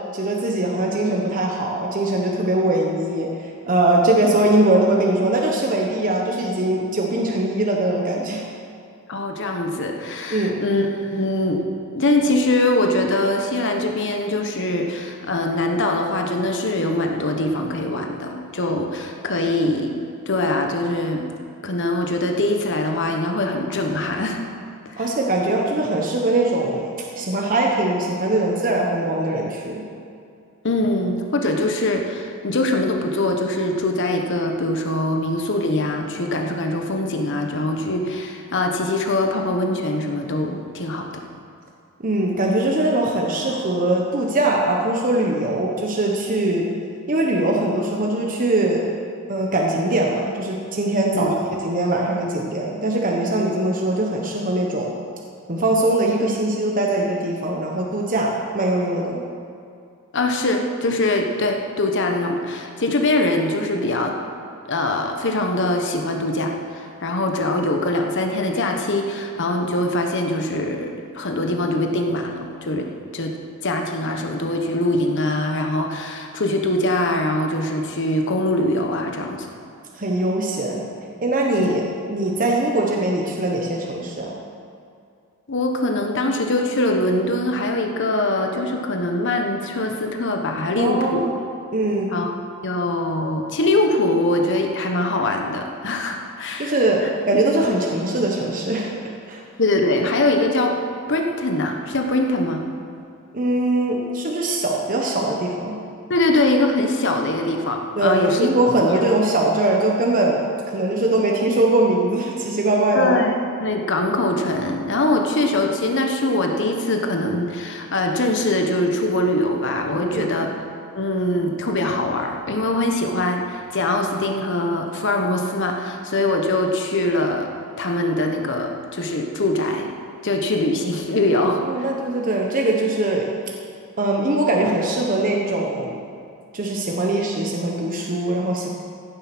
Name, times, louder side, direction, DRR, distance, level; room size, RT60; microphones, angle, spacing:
voice 1, 0.1-3.3 3.7-8.4 10.3-10.6 25.0-29.8 42.0-46.7 47.1-48.8 49.3-54.9 55.5-59.2 79.9-80.8 81.2-84.3 90.8-91.4 91.7-92.1 96.6-98.9 99.3-99.4 103.3-105.8 108.0-113.2 120.1-120.4 131.6-133.3 134.0-136.0 136.5-138.7, right 1 dB, 40° right, -1 dB, 1.1 m, -21 dB
voice 2, 9.1-11.6 11.9-19.9 20.3-21.3 21.6-24.4 25.0-25.1 30.6-41.2 51.1-51.3 60.1-64.2 64.7-72.9 73.1-73.3 73.6-79.5 81.6-81.7 85.5-91.3 92.1-92.3 92.6-97.1 99.6-100.8 101.1-102.6 106.1-108.5 108.8-109.0 112.9-113.3 113.6-120.5 120.9-127.5 127.8-129.9 130.2-131.9, left 2 dB, 60° left, 3 dB, 1.1 m, -22 dB
16.0 x 7.7 x 6.1 m, 2.4 s
head